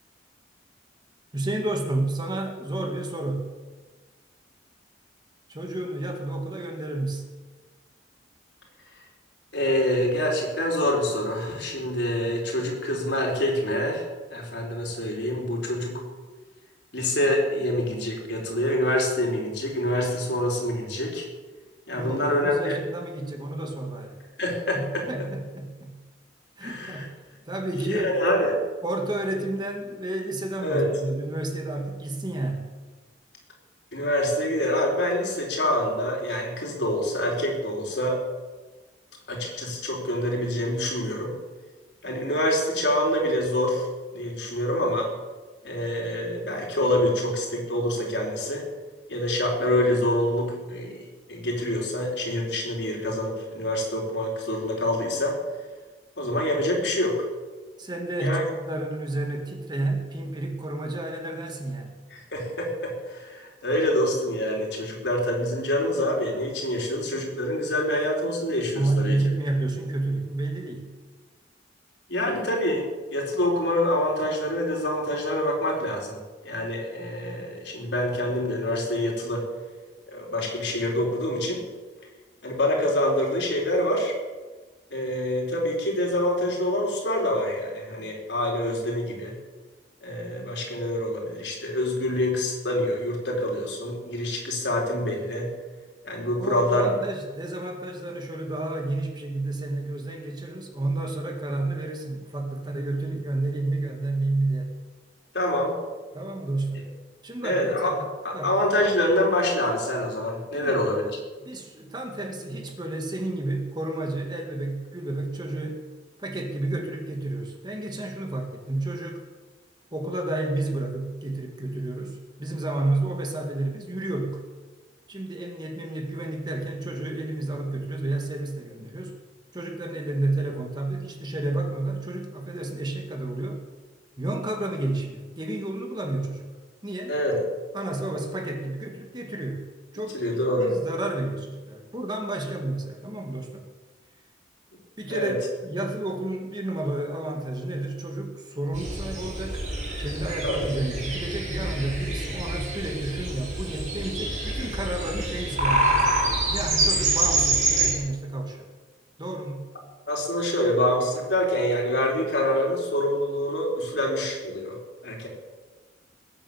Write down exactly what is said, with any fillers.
Hüseyin dostum, sana zor bir soru. Çocuğunu yatılı okula gönderir misin? Ee, gerçekten zor bir soru. Şimdi çocuk kız mı erkek mi? Efendime söyleyeyim, bu çocuk liseye mi gidecek yatılıya, üniversiteye mi gidecek, üniversite sonrası mı gidecek? Ya bunlar dokuz önemli. yaşında mı gidecek onu da sor bari. Tabii ki Yani abi, orta öğretimden ve liseden evet. bahsediyoruz. Üniversitede artık gitsin yani. Üniversiteye gider abi. Ben lise çağında yani kız da olsa erkek de olsa açıkçası çok gönderebileceğimi düşünmüyorum. Yani üniversite çağında bile zor diye düşünüyorum ama eee, belki olabilir çok istekli olursa kendisi ya da şartlar öyle zorunluluk eee, getiriyorsa şehir dışında bir yer kazanıp üniversite okumak zorunda kaldıysa o zaman yapacak bir şey yok. Sen de Yani çocuklarının üzerine titreyen pimpirik korumacı ailelerdensin yani. öyle dostum yani çocuklar tabii bizim canımız abi. Ne için yaşıyoruz? Çocukların güzel bir hayatı olsun diye yaşıyoruz Ama tabii ki. iyilik mi yapıyorsun, kötülük mü belli değil. Yani tabii yatılı okumanın avantajları ve dezavantajlarına bakmak lazım. Yani eee, şimdi ben kendim de üniversiteyi yatılı e, başka bir şehirde okuduğum için hani bana kazandırdığı şeyler var. Eee, tabii ki dezavantajlı olan hususlar da var yani. Hani aile özlemi gibi. Eee, başka neler olabilir? İşte özgürlüğün kısıtlanıyor, yurtta kalıyorsun, giriş çıkış saatin belli. Yani bu O kurallar. avantaj, dezavantajları şöyle daha geniş bir şekilde seninle gözden geçiririz. Ondan sonra kararını verirsin. Ufaklıktan da götürüp göndereyim mi göndermeyeyim mi diye. Tamam. Tamam mı dostum? Şimdi bak Evet, a- mesela a- bak, avantajlarından başla abi sen o zaman. Neler şimdi olabilir? biz tam tersi hiç böyle senin gibi korumacı, el bebek, gül bebek çocuğu paket gibi götürüp getiriyoruz. Ben geçen şunu fark ettim. Çocuk okula dahil biz bırakıp getirip götürüyoruz. Bizim zamanımızda o mesafeleri biz yürüyorduk. Şimdi emniyet, memnuniyet, güvenlik derken çocuğu elimizde alıp götürüyoruz veya servisle gönderiyoruz. Çocukların ellerinde telefon, tablet, hiç dışarıya bakmıyorlar. Çocuk affedersin eşek kadar oluyor. Yön kavramı gelişmiyor. Evin yolunu bulamıyor çocuk. Niye? Evet, Anası babası paket gibi götürüp getiriyor. Çok getiriyor ciddi doğru. zarar veriyor çocuklara. Buradan başlayalım mesela. Tamam mı dostum? Bir kere Evet, yatılı okulun bir numaralı avantajı nedir? Çocuk sorumluluk sahibi olacak, kendi hayatını üzerinde etkileyecek, yanında birisi ona sürekli şunu yap, bunu yap demeyecek, bütün kararlarını kendisi verecek. Yani çocuk bağımsızlık erken kavuşuyor. Doğru mu? aslında şöyle bağımsızlık derken yani verdiği kararların sorumluluğunu üstlenmiş oluyor erken.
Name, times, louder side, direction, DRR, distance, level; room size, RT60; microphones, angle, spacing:
voice 1, 1.3-3.5 5.5-7.3 22.0-24.2 24.7-26.0 26.6-27.1 27.5-28.1 28.8-32.7 57.8-61.9 68.8-70.9 96.4-104.7 106.1-106.9 107.2-108.0 108.3-108.7 110.5-110.9 111.4-115.8 116.2-119.2 119.9-124.4 125.1-129.2 129.5-133.6 134.2-136.5 136.8-137.2 137.7-139.7 139.9-140.2 140.6-143.7 145.0-149.7 150.0-158.7 159.2-159.7, right 2 dB, 25° right, 3 dB, 2.0 m, -30 dB
voice 2, 9.5-16.0 16.9-21.2 21.9-22.7 24.4-25.1 26.6-27.1 27.8-28.6 30.6-30.9 33.9-38.2 39.3-41.3 42.0-43.9 44.1-45.1 45.6-48.7 49.1-55.4 56.2-57.3 58.2-58.4 62.1-69.1 72.1-76.2 76.4-79.4 80.1-81.6 82.4-84.1 84.9-89.4 90.0-95.5 96.0-96.9 105.3-105.7 107.4-107.9 108.2-111.0 137.1-137.4 140.1-140.8 145.1-145.4 150.4-150.7 160.1-164.8 165.0-165.3, left 1 dB, 70° left, -1 dB, 4.7 m, -26 dB
sound 1, 148.7-157.9, right 2 dB, 45° right, 5.1 m, -26 dB
21.0 x 8.9 x 7.2 m, 1.3 s
head